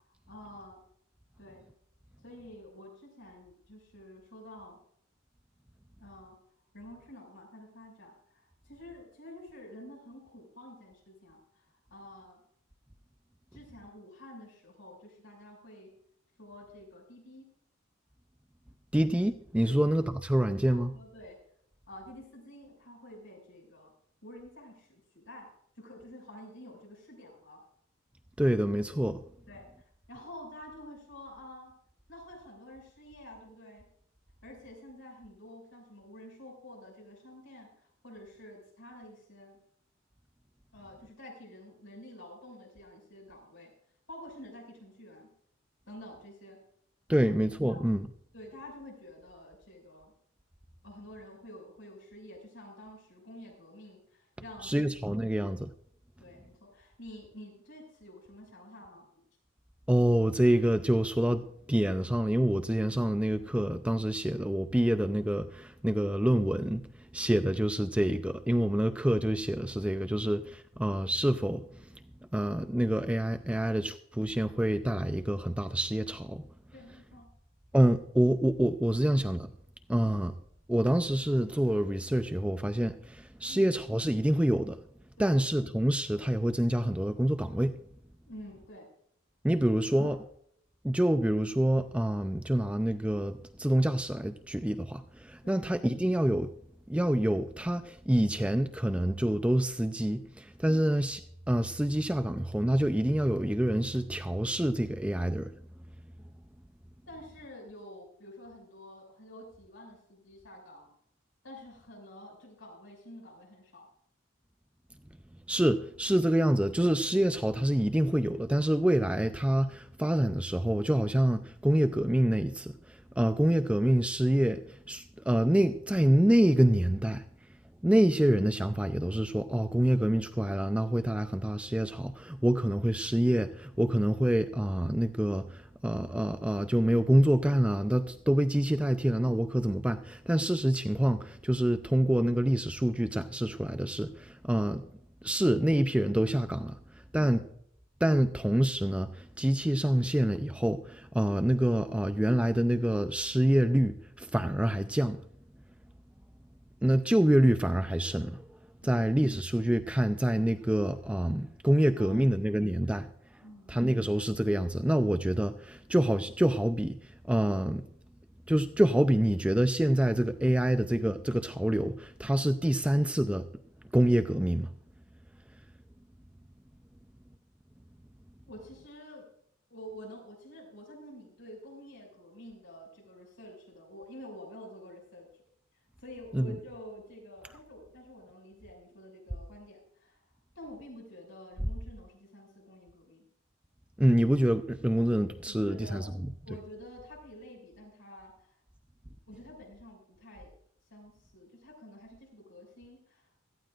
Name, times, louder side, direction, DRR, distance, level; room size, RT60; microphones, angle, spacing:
voice 1, 0.3-0.8 1.4-1.6 2.2-4.8 6.0-6.4 6.7-12.4 13.5-15.9 16.4-17.5 19.6-19.8 20.6-21.4 21.9-23.9 24.2-25.5 25.8-27.6 29.5-29.7 30.1-31.7 32.1-33.8 34.4-39.6 40.7-43.7 44.1-45.3 45.9-46.6 47.2-47.3 47.7-47.8 48.3-50.1 50.8-54.9 56.2-59.1 76.7-77.3 79.0-79.1 80.0-80.2 83.5-83.7 85.2-85.3 88.2-88.9 89.7-90.2 95.4-95.6 107.1-110.9 111.4-113.9 162.0-162.6 163.4-163.7 178.5-179.3 179.7-185.4 186.0-190.2 190.5-193.2 195.5-196.1 196.4-198.6 199.3-200.5 200.9-203.4, left 1 dB, 75° left, -1 dB, 6.2 m, -49 dB
voice 2, 18.9-20.9 28.4-29.2 47.1-48.1 54.6-55.7 59.9-66.9 67.1-71.7 72.3-76.4 77.7-79.5 79.9-80.3 80.7-84.8 85.2-87.8 89.4-90.2 90.8-96.5 96.9-101.2 101.5-105.5 115.5-127.2 127.8-144.8 145.2-146.8 147.1-147.4 148.0-155.2 156.8-158.4 158.8-163.1 163.7-167.0 167.2-167.8 168.5-173.5 173.9-174.7 186.3-186.5 194.0-196.0, right 1 dB, 5° right, 9 dB, 0.5 m, -26 dB
17.0 x 13.5 x 2.5 m, 0.67 s
head